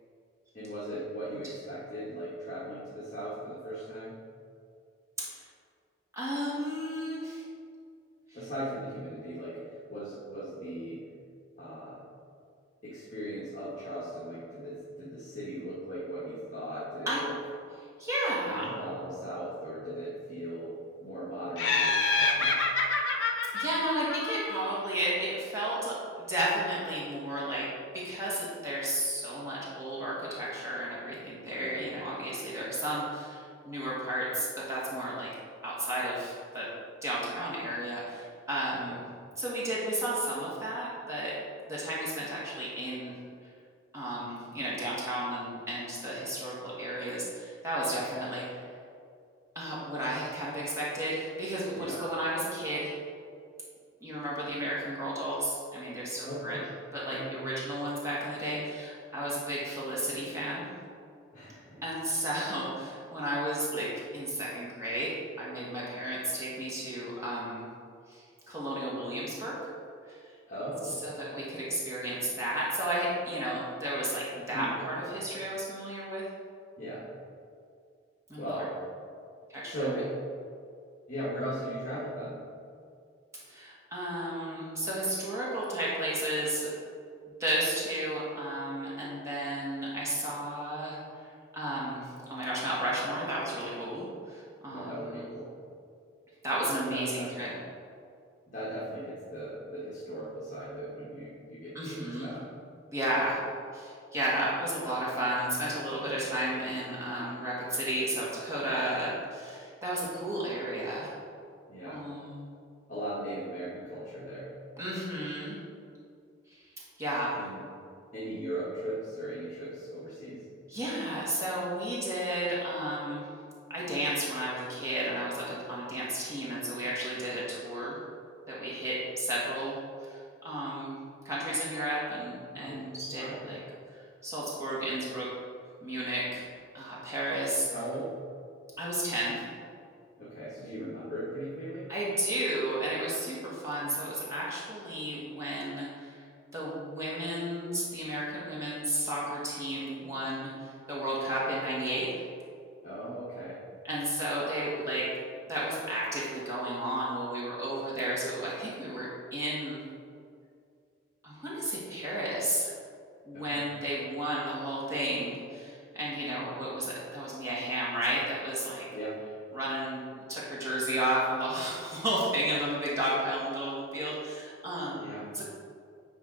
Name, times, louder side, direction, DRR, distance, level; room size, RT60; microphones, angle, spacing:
voice 1, 0.5-4.2 8.3-11.0 11.6-12.0 12.8-17.3 18.5-20.7 21.0-22.6 31.6-31.8 38.7-38.9 51.7-52.0 56.2-56.7 57.1-57.3 61.3-61.8 70.5-71.1 74.5-75.1 76.8-77.0 78.4-78.7 79.6-80.1 81.1-82.4 94.7-95.5 96.9-97.6 98.5-102.4 111.7-112.0 112.9-114.5 117.3-117.6 118.1-120.5 132.5-133.6 137.6-138.1 140.2-141.9 152.8-153.6 163.3-163.6 168.9-169.2 175.0-175.3, right 1 dB, 40° left, -9 dB, 1.4 m, -38 dB
voice 2, 6.1-7.4 17.0-17.2 18.0-18.6 23.5-27.6 27.9-35.3 35.6-36.7 37.0-39.0 39.4-41.3 41.6-43.1 43.9-48.6 49.5-53.0 54.0-56.6 56.9-60.7 61.8-67.7 68.1-69.6 70.1-70.2 71.0-76.2 78.3-78.5 79.5-79.9 83.5-86.7 87.4-95.2 96.4-97.5 101.7-102.3 102.9-103.4 103.7-111.1 111.9-112.5 114.8-115.6 116.5-116.7 117.0-117.3 120.7-123.2 123.7-128.0 128.5-131.0 131.2-133.6 133.9-135.3 135.8-137.7 138.8-139.5 141.9-146.2 146.5-152.1 153.8-155.0 155.5-159.0 159.3-159.8 161.2-162.7 163.2-168.9 169.5-170.0 170.3-175.4, right 1 dB, 15° right, -7 dB, 1.4 m, -33 dB
Laughter, 21.6-24.9, left 3 dB, 70° left, 0.7 m, -28 dB
9.5 x 3.5 x 3.8 m, 2.3 s
head